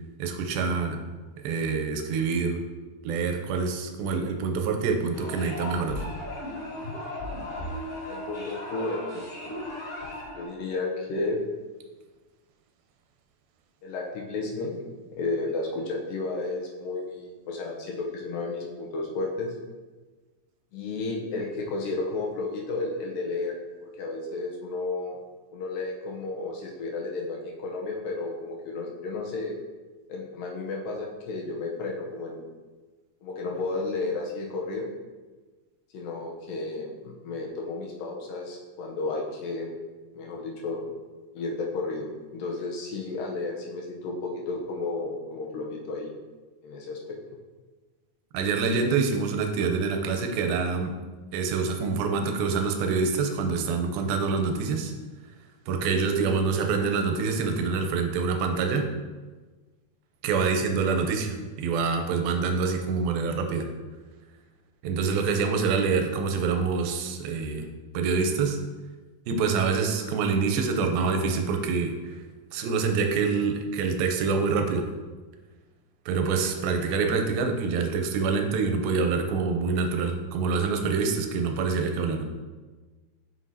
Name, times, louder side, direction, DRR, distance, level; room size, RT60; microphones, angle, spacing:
voice 1, 0.2-1.0 1.4-2.6 3.0-6.1 48.3-51.0 51.3-54.9 55.7-58.9 60.2-63.7 64.8-67.7 67.9-68.6 69.3-72.2 72.5-74.9 76.1-82.3, right 5 dB, 85° right, 4 dB, 2.5 m, -26 dB
sound 1, 5.1-10.5, left 1 dB, 35° left, 1.6 m, -36 dB
voice 2, 8.1-9.2 10.3-11.4 13.8-14.8 15.2-19.5 20.7-23.6 24.0-25.2 25.5-29.6 30.1-32.4 33.2-34.9 35.9-39.7 40.1-40.8 41.3-46.1 46.6-47.2 60.4-60.6, left 3 dB, 75° left, -1 dB, 2.4 m, -32 dB
7.4 x 5.6 x 2.8 m, 1.3 s
omnidirectional pair, 4.2 m